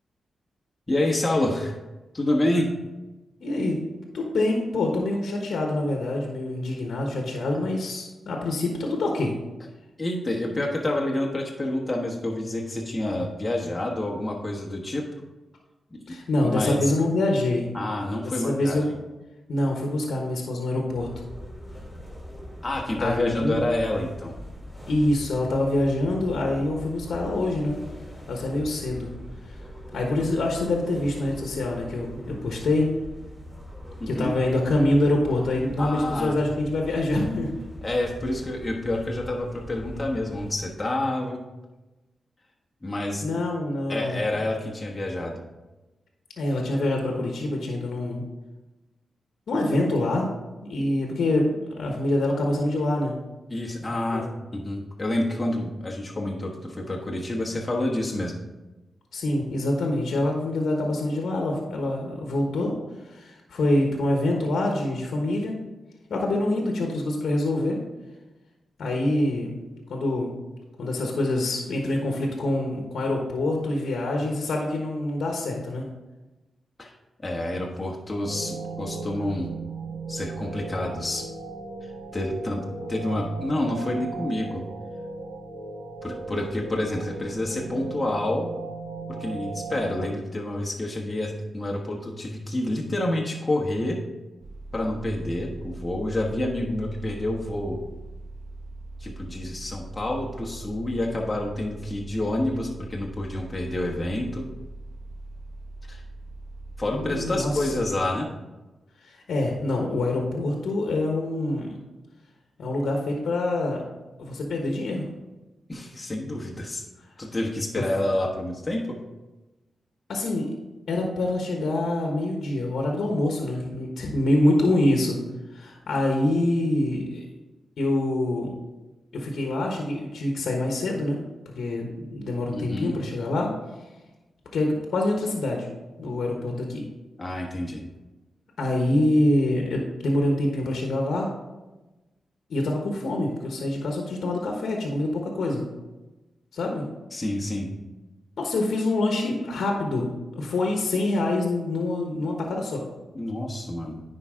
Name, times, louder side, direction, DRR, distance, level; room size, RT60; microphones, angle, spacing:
voice 1, 0.9-1.7 2.1-2.7 10.0-15.0 15.9-16.2 16.4-16.8 17.7-18.9 22.6-24.3 34.0-34.3 35.8-36.4 37.8-41.4 42.8-43.2 43.9-45.4 53.5-54.2 54.5-58.4 76.8-76.9 77.2-79.5 80.1-81.2 82.1-84.6 86.0-88.5 89.1-94.0 94.7-97.8 99.0-104.5 105.9-106.0 106.8-108.3 115.7-116.8 117.2-119.0 132.5-132.9 137.2-137.8 147.1-147.7 153.1-154.0, left 1 dB, 25° left, -2 dB, 1.3 m, -28 dB
voice 2, 3.4-3.8 4.1-9.3 16.1-17.7 18.2-18.9 19.5-21.1 23.0-23.6 24.9-27.8 28.3-29.1 29.9-32.9 34.1-37.5 43.2-44.4 46.4-48.2 49.5-50.3 50.7-53.1 53.8-54.3 59.1-62.7 63.1-65.6 66.1-67.8 68.8-69.6 69.9-70.3 70.8-75.8 106.9-107.7 109.0-111.7 112.6-113.8 114.2-115.1 117.7-117.9 120.1-120.4 120.9-125.2 125.5-127.2 127.8-128.5 129.1-131.2 131.4-133.5 134.5-135.7 136.0-136.8 138.6-141.3 142.5-145.6 146.5-146.9 148.4-152.8, left 1 dB, 75° left, 1 dB, 1.2 m, -25 dB
sound 1, 20.9-40.6, equal, ahead, 2.6 m, -41 dB
sound 2, 78.3-90.1, right 3 dB, 65° right, 1.4 m, -36 dB
sound 3, 94.4-107.9, right 2 dB, 80° right, 1.4 m, -41 dB
9.7 x 4.8 x 3.7 m, 1.1 s
cardioid pair, 50°, 0 cm